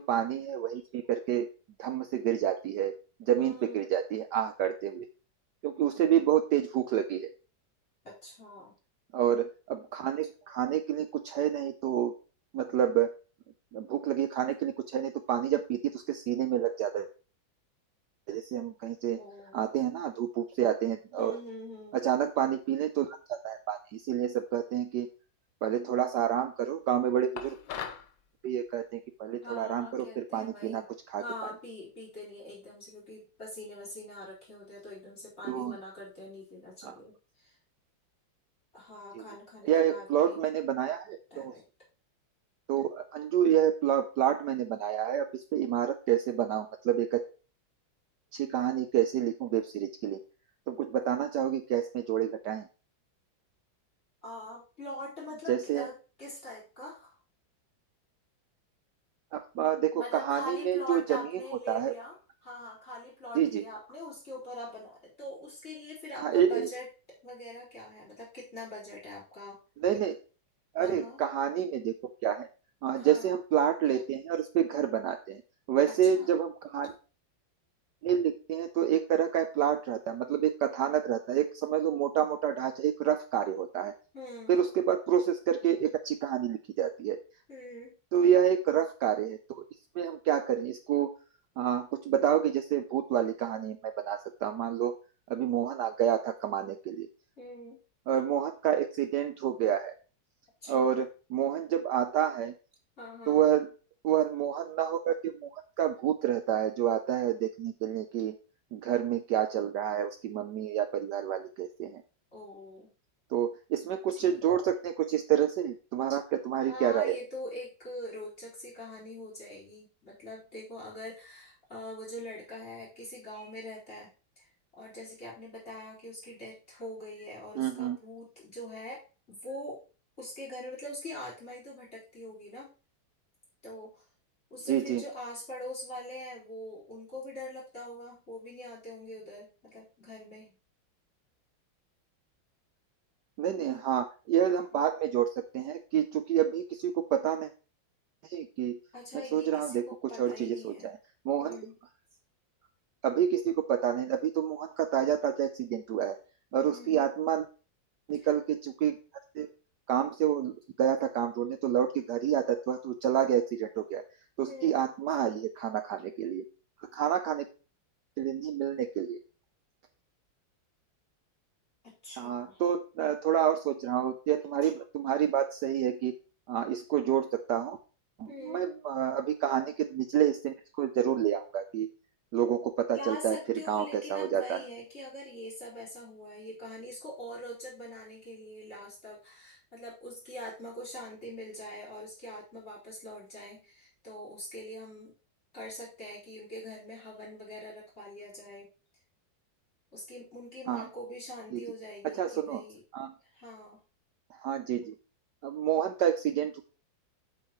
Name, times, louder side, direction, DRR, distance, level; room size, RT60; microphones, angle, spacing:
voice 1, 0.0-1.5 1.8-2.9 3.2-5.0 5.6-7.3 9.1-12.1 12.5-13.1 13.7-17.1 18.3-19.2 19.5-21.4 21.9-25.1 25.6-27.6 28.4-31.5 35.4-35.8 36.8-36.9 39.1-39.2 39.6-41.5 42.7-47.2 48.3-50.2 50.7-52.6 55.5-55.9 59.3-61.9 63.3-63.6 66.2-66.7 69.8-70.2 70.7-71.9 72.2-72.5 72.8-75.4 75.7-76.9 78.0-83.9 84.5-87.2 88.1-89.6 89.9-91.1 91.6-94.9 95.3-97.1 98.1-100.0 100.7-102.5 103.3-103.7 104.0-108.3 108.7-112.0 113.3-117.2 127.6-128.0 134.7-135.0 143.4-147.5 148.2-148.8 149.1-151.0 151.2-151.6 153.0-156.2 156.5-157.5 158.1-159.0 159.3-159.5 159.9-164.0 164.4-166.4 166.8-167.5 168.2-169.2 172.2-176.1 176.5-177.8 178.2-181.9 182.3-184.6 200.7-200.8 201.5-201.6 202.0-202.6 202.9-203.1 204.3-205.0 205.4-206.6, right 10 dB, 70° right, 8 dB, 1.1 m, -28 dB
voice 2, 3.4-3.8 8.0-8.8 19.1-19.6 21.2-22.0 29.4-30.9 31.2-37.5 38.7-40.4 41.3-41.6 54.2-55.9 56.2-57.1 59.9-62.2 62.4-66.8 67.2-69.6 70.8-71.2 73.0-73.4 75.9-76.3 84.1-84.5 87.5-88.0 97.4-97.8 100.6-100.9 103.0-103.5 112.3-112.9 114.1-114.4 116.6-124.4 124.7-129.0 129.3-129.8 130.2-132.7 133.6-134.0 134.5-140.6 148.9-150.9 151.4-151.7 156.5-157.1 158.2-158.3 164.5-164.8 171.8-172.6 178.3-178.6 182.9-195.1 195.5-198.7 199.9-202.8 203.3-203.8, left 1 dB, 30° left, -4 dB, 4.6 m, -43 dB
sound 1, 27.4-28.1, left 8 dB, 75° left, 1.6 m, -38 dB
8.0 x 8.0 x 3.0 m, 0.35 s
omnidirectional pair, 2.1 m